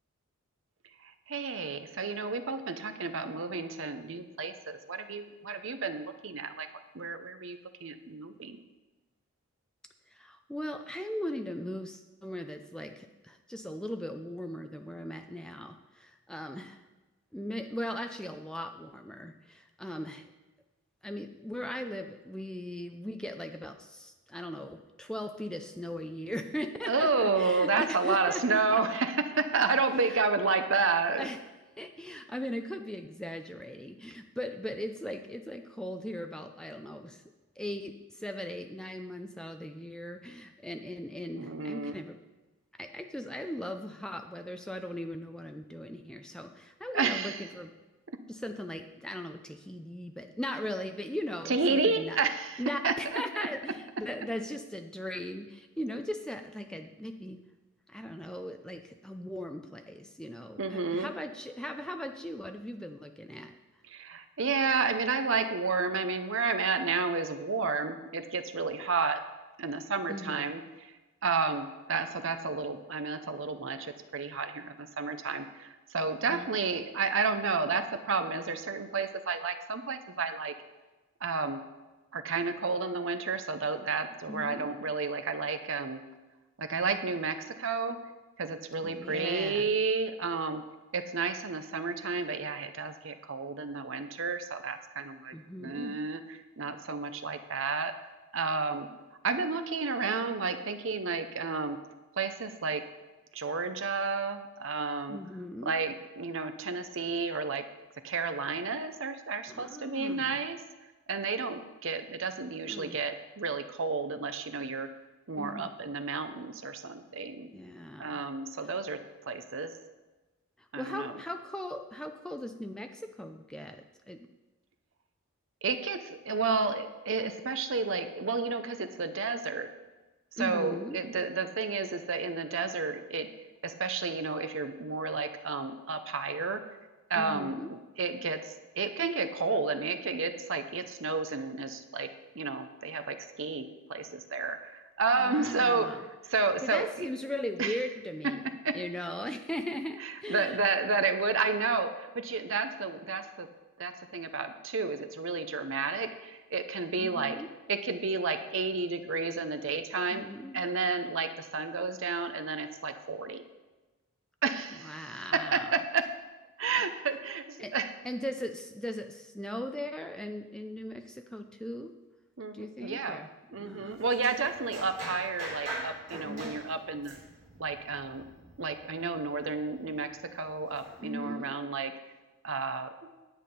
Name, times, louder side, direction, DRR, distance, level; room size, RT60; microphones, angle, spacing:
voice 1, 1.0-6.7 6.9-8.6 26.8-31.3 41.3-42.0 46.9-47.5 51.5-53.2 60.6-61.1 63.9-69.2 69.6-70.9 71.2-80.5 81.2-81.6 82.1-86.0 86.6-88.0 88.4-90.6 90.9-95.3 95.6-97.9 98.3-98.9 99.2-101.8 102.2-102.8 103.3-105.2 105.6-107.7 108.0-110.6 111.1-114.9 115.3-117.5 118.0-119.7 120.7-121.1 125.6-129.7 130.3-133.3 133.6-136.6 137.1-142.1 142.3-145.9 146.2-147.1 147.6-147.8 148.6-148.8 150.0-153.5 153.8-157.4 157.7-160.2 160.5-163.4 164.4-166.1 166.6-167.9 172.4-173.2 173.5-177.2 177.6-178.2 178.6-181.9 182.4-183.1, right 4 dB, 60° right, 9 dB, 0.7 m, -31 dB
voice 2, 10.1-16.8 17.3-20.3 21.0-29.0 29.5-29.6 30.1-30.2 31.2-31.4 31.8-37.2 37.6-42.2 42.8-47.7 48.3-52.2 52.6-57.4 57.9-63.5 70.1-70.4 76.3-76.5 84.3-84.7 88.8-89.7 95.3-96.0 105.1-105.7 109.5-110.3 112.6-113.0 115.4-115.7 117.5-118.2 120.6-124.3 130.4-131.0 137.2-137.7 145.2-146.0 146.6-148.4 148.7-150.6 157.0-157.5 160.1-160.6 164.8-165.7 167.6-167.7 168.0-171.9 172.5-173.3 173.6-174.0 176.1-176.6 181.0-181.6, left 1 dB, 5° left, 5 dB, 0.5 m, -39 dB
sound 1, 173.9-181.0, right 2 dB, 35° right, 3.6 m, -43 dB
10.0 x 8.6 x 5.4 m, 1.1 s
head